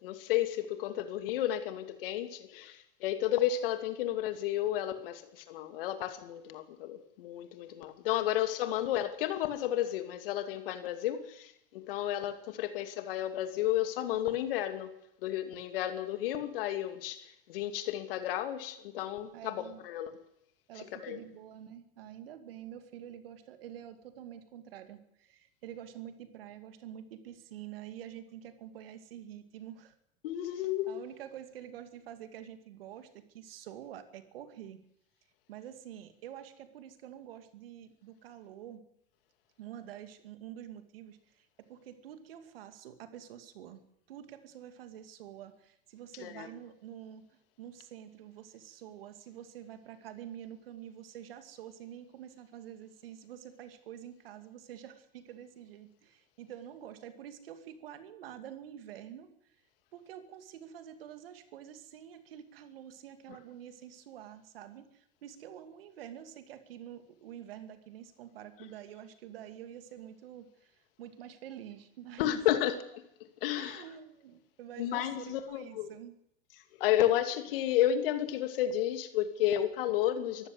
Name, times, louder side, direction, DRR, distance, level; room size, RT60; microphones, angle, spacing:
voice 1, 0.0-14.9 15.2-20.2 20.8-21.2 30.2-31.0 46.2-46.5 72.2-73.0 73.4-73.8 74.8-75.9 76.8-80.5, left 12 dB, 70° left, 8 dB, 2.6 m, -32 dB
voice 2, 19.3-19.8 20.7-30.0 30.4-34.8 35.5-38.8 39.6-43.8 44.1-47.3 47.6-59.3 59.9-72.4 73.6-76.2, right 10 dB, 75° right, 9 dB, 2.5 m, -47 dB
24.0 x 14.5 x 8.1 m, 0.78 s
hypercardioid pair, 95°, 29 cm